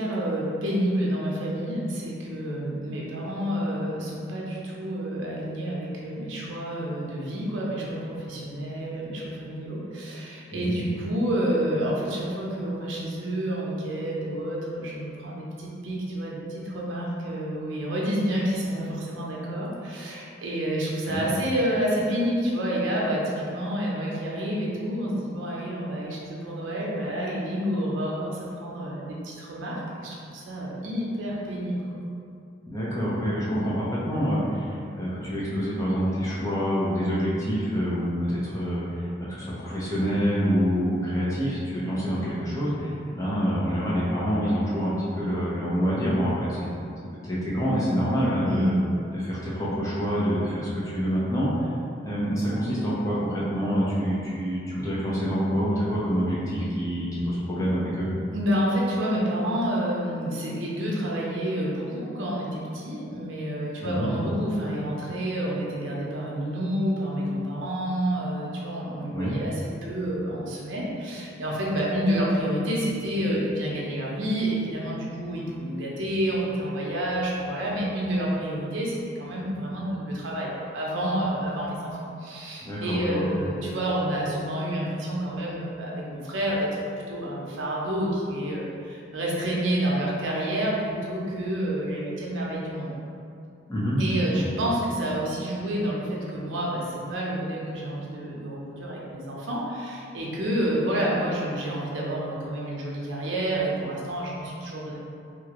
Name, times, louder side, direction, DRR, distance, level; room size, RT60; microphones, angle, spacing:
voice 1, 0.0-32.0 48.4-48.9 58.3-93.0 94.0-105.0, right 1 dB, 80° right, -4 dB, 0.6 m, -29 dB
voice 2, 32.7-46.7 47.2-48.7 49.1-51.7 52.0-58.1 63.8-64.1 69.1-69.4 82.6-83.2 93.7-94.0 94.3-94.5, equal, 15° left, -8 dB, 0.6 m, -26 dB
2.9 x 2.4 x 2.9 m, 2.5 s
head